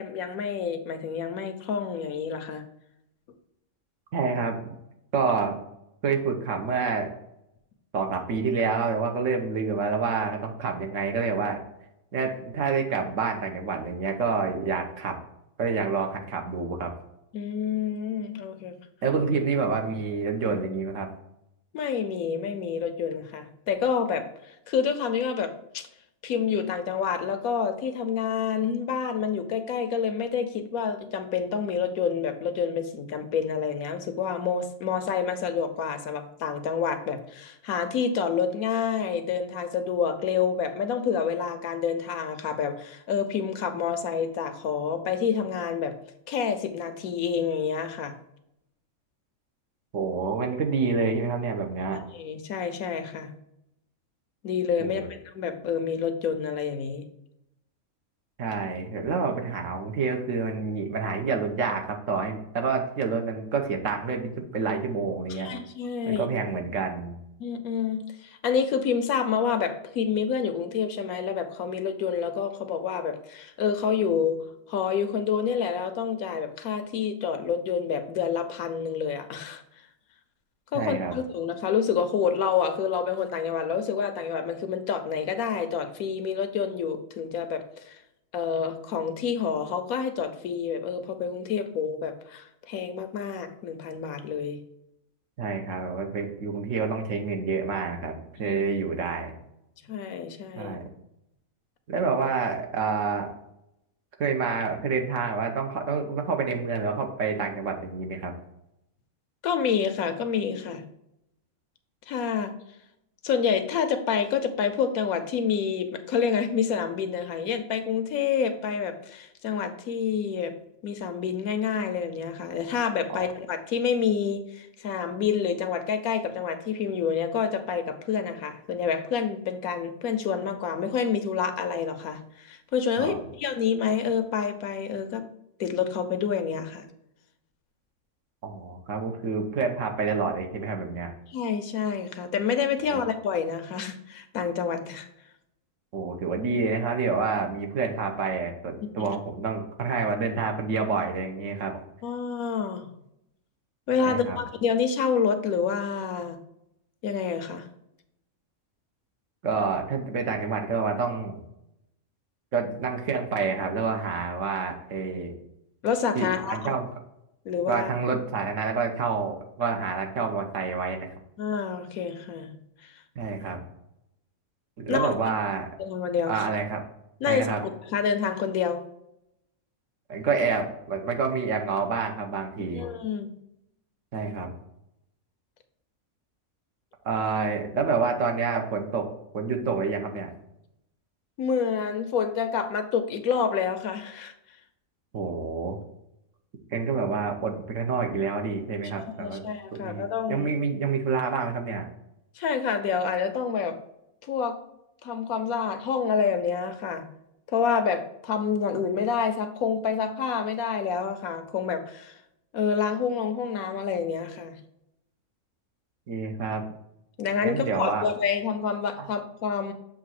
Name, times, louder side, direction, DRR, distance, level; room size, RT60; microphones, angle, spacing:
voice 1, 0.0-2.6 17.3-18.8 21.7-25.9 26.2-45.9 46.3-48.1 52.1-53.3 54.4-57.1 65.3-66.3 67.4-74.4 74.7-79.6 80.7-88.0 88.3-94.6 98.4-98.6 99.9-100.8 109.4-110.8 112.1-112.5 113.2-120.5 120.8-135.3 135.6-136.9 141.3-145.1 149.0-149.1 152.0-152.9 153.9-156.4 157.0-157.7 165.8-166.7 167.4-167.9 171.4-172.9 174.9-175.1 175.8-176.5 177.2-177.5 177.9-178.8 182.7-183.3 191.4-194.3 199.0-200.5 202.4-203.8 204.2-204.6 205.0-207.1 207.5-212.1 212.5-214.6 217.2-219.7, left 7 dB, 80° left, 9 dB, 1.2 m, -28 dB
voice 2, 4.1-4.7 5.1-5.6 6.0-7.1 7.9-11.6 12.1-15.2 15.6-16.9 19.0-21.1 49.9-52.0 54.8-55.1 58.4-65.5 66.1-67.2 80.7-81.2 95.4-99.4 100.6-100.9 101.9-103.3 104.2-108.3 123.1-123.3 133.0-133.2 138.4-141.1 142.9-143.0 145.9-151.8 154.0-154.4 159.4-161.4 162.5-165.3 166.1-166.9 167.7-171.1 173.2-173.6 174.8-175.7 176.3-176.8 177.3-177.6 180.1-182.8 184.1-184.5 187.0-189.0 189.3-190.3 195.1-195.8 196.7-199.4 199.8-201.9 216.1-216.6 217.4-218.0 219.0-219.1, right 5 dB, 65° right, 3 dB, 1.3 m, -28 dB
7.3 x 2.7 x 5.8 m, 0.81 s
omnidirectional pair, 1.5 m